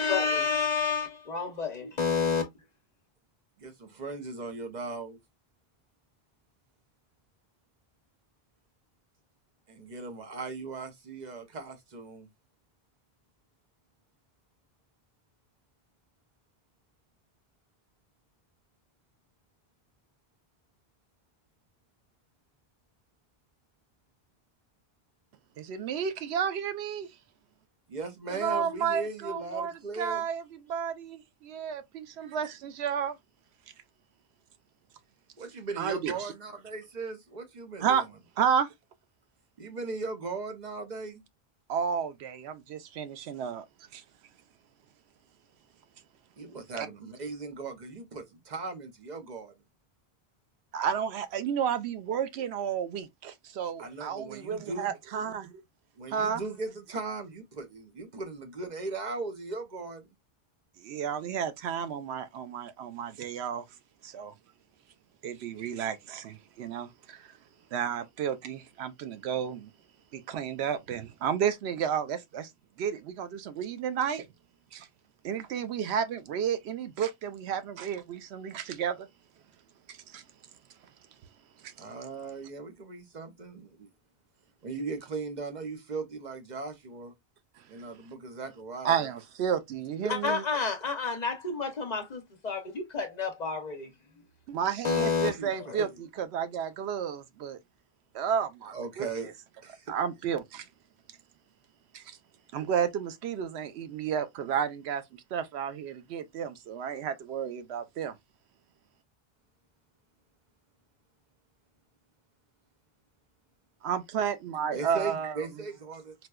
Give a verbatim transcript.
Button. Wrong button. Get some fringes on your dogs. And get them an I U I C uh, costume. Is it me? Can y'all hear me? Yes, ma'am. Hello, Michael, Mordecai, everybody. Yeah, peace and blessings, y'all. What you been in I your garden nowadays, sis? What you been huh? doing? Huh? You been in your garden all day? All day. I'm just finishing up. You must have an amazing garden because you put some time into your garden. I don't have, you know, I be working all week, so I, know, I only really do, have time. When huh? you do get the time, you put in, you put in a good eight hours in your garden. Yeah, I only have time on my on my on my day off, so it be relaxing, you know. Now I'm filthy. I'm finna go be cleaned up, and I'm listening, y'all. Let's let's get it. We gonna do some reading tonight. Anything we haven't read, any book that we haven't read recently together. Uh, yeah, we can read something. When you get cleaned up, I know you filthy like Joshua. You know, the book of Zechariah. I am filthy. You hear me? Uh-uh, uh-uh. Not too much on my sister, sorry, because you cutting up already. My hands just ain't filthy because I got gloves, but, oh, my okay. goodness. I'm filthy. I'm glad the mosquitoes ain't eating me up because I done got some stuff out here to get them, so I ain't have to worry about them. I'm planting my. They say, um, they say garden,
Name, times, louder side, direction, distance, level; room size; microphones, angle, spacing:
voice 1, 0.0-2.4 90.1-93.9 94.8-95.3 95.7-95.8, left 5 dB, 50° left, 0.7 m, -29 dB
voice 2, 3.6-5.2 9.7-12.3 27.9-30.2 35.4-38.0 39.6-41.2 46.4-49.5 53.8-54.9 56.0-60.1 81.8-83.9 84.6-87.1 87.7-89.1 90.0-90.1 95.2-95.5 95.8-96.0 98.7-99.3 99.6-100.0 114.7-116.1, right 3 dB, 50° right, 0.7 m, -38 dB
voice 3, 25.6-27.1 28.3-33.2 35.8-36.3 37.8-38.0 38.4-38.7 41.7-43.6 43.9-44.0 46.7-46.9 50.7-55.6 56.1-56.4 60.8-63.6 64.0-64.3 65.2-67.3 67.7-69.7 70.1-72.5 72.8-74.3 74.7-74.9 75.2-79.1 79.9-80.2 81.6-81.7 88.8-90.4 94.5-97.6 98.1-99.1 99.9-100.7 101.9-102.2 102.5-105.0 105.3-108.1 113.8-115.4, right 8 dB, 90° right, 0.8 m, -32 dB
4.2 x 2.1 x 2.2 m
omnidirectional pair, 1.1 m